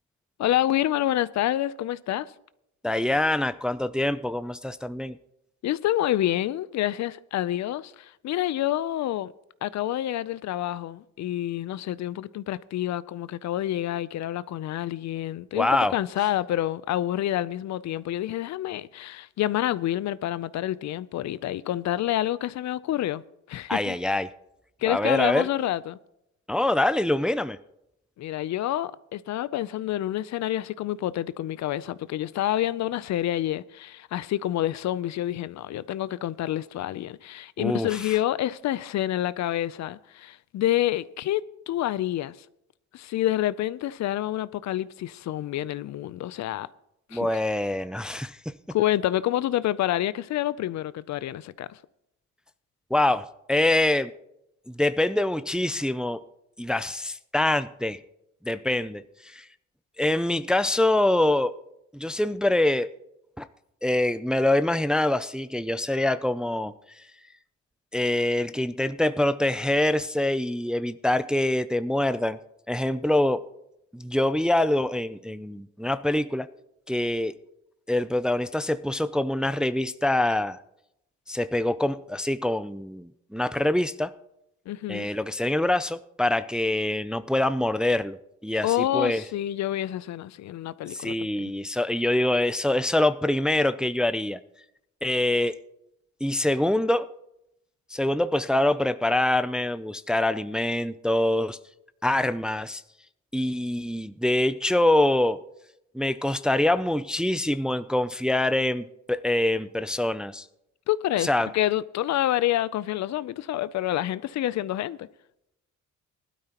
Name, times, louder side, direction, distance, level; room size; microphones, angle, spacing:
voice 1, 0.4-2.3 5.6-9.3 9.6-23.2 23.5-24.0 24.8-26.0 28.2-42.4 42.9-46.7 47.1-47.3 48.7-51.8 84.7-85.1 88.6-91.4 110.9-111.3 111.5-115.1, left 13 dB, 65° left, 0.5 m, -28 dB
voice 2, 2.8-5.2 15.5-15.9 23.7-24.3 24.9-25.5 26.5-27.6 37.6-38.0 47.1-48.4 52.9-54.1 54.7-56.2 56.6-58.0 58.4-59.4 60.0-61.6 61.9-62.9 63.4-63.5 63.8-66.7 67.9-72.4 72.7-73.4 73.9-76.5 76.9-77.3 77.9-80.6 81.3-84.1 84.9-88.2 88.4-89.2 90.9-94.4 95.0-95.6 96.2-97.1 97.9-101.6 102.0-102.8 103.3-105.4 105.9-110.4 111.2-111.5, left 1 dB, 5° right, 0.4 m, -25 dB
18.5 x 12.0 x 2.9 m
cardioid pair, 90°, 30 cm